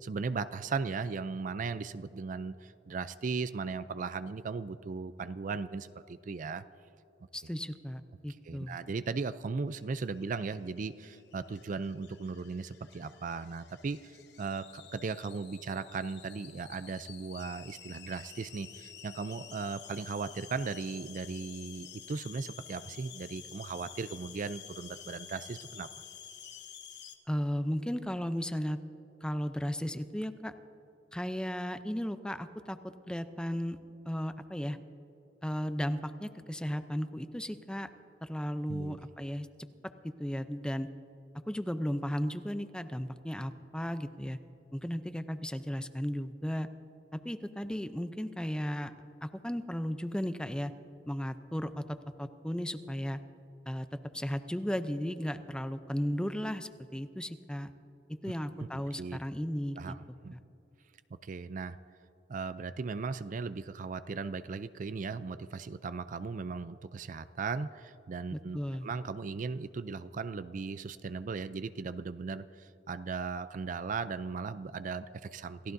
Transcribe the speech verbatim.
sebenarnya batasan ya, yang mana yang disebut dengan drastis, mana yang perlahan ini kamu butuh panduan mungkin seperti itu ya? Oke. Setuju, Kak, Oke, gitu. nah jadi tadi aku kamu sebenarnya sudah bilang ya, jadi, eee, tujuan untuk menuruninnya seperti apa. Nah tapi, eee, ke ketika kamu bicarakan tadi ya ada sebuah istilah drastis nih, yang kamu, eee, paling khawatirkan dari dari itu sebenarnya seperti apa sih? Dari kamu khawatir kemudian turun berat badan drastis itu kenapa? Eee, mungkin kalau misalnya kalau drastis itu ya, Kak, kayak ini loh, Kak, aku takut kelihatan, eee, apa ya, eee, dampaknya ke kesehatanku itu sih, Kak, terlalu Oke. apa ya, cepet gitu ya dan aku juga belum paham juga nih, Kak, dampaknya apa gitu ya. Mungkin nanti Kakak bisa jelaskan juga. Tapi itu tadi mungkin kayak aku kan perlu juga nih, Kak, ya mengatur otot-ototku nih supaya, eee, tetap sehat juga jadi nggak terlalu kendur lah seperti itu sih, Kak. Itu yang aku Mhm, tahu baik, sekarang ini paham, gitu, mhm. Kak. Oke, nah, eee, berarti memang sebenarnya lebih kekhawatiran balik lagi ke ini ya, motivasi utama kamu memang untuk kesehatan dan Betul. memang kamu ingin itu dilakukan lebih sustainable ya, jadi tidak benar-benar ada kendala dan malah ada efek samping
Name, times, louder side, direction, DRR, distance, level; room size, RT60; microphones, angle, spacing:
voice 1, 0.0-6.6 8.4-25.9 38.7-39.0 58.6-58.7 59.0-59.2 59.8-60.0 60.2-60.3 61.1-61.8 62.3-75.7, right 4 dB, 45° right, 13 dB, 0.4 m, -37 dB
voice 2, 7.3-8.8 27.3-28.8 29.2-30.5 31.1-33.8 34.1-34.8 35.4-37.9 38.2-39.5 40.0-40.9 41.5-44.4 44.7-46.7 47.1-48.9 49.2-50.7 51.1-53.2 53.7-57.7 58.1-59.9 60.3-60.4 68.3-68.9, equal, 5° left, 10 dB, 0.5 m, -35 dB
sound 1, 9.8-27.2, left 8 dB, 70° left, 1.0 m, -51 dB
28.5 x 15.0 x 2.7 m, 2.9 s
head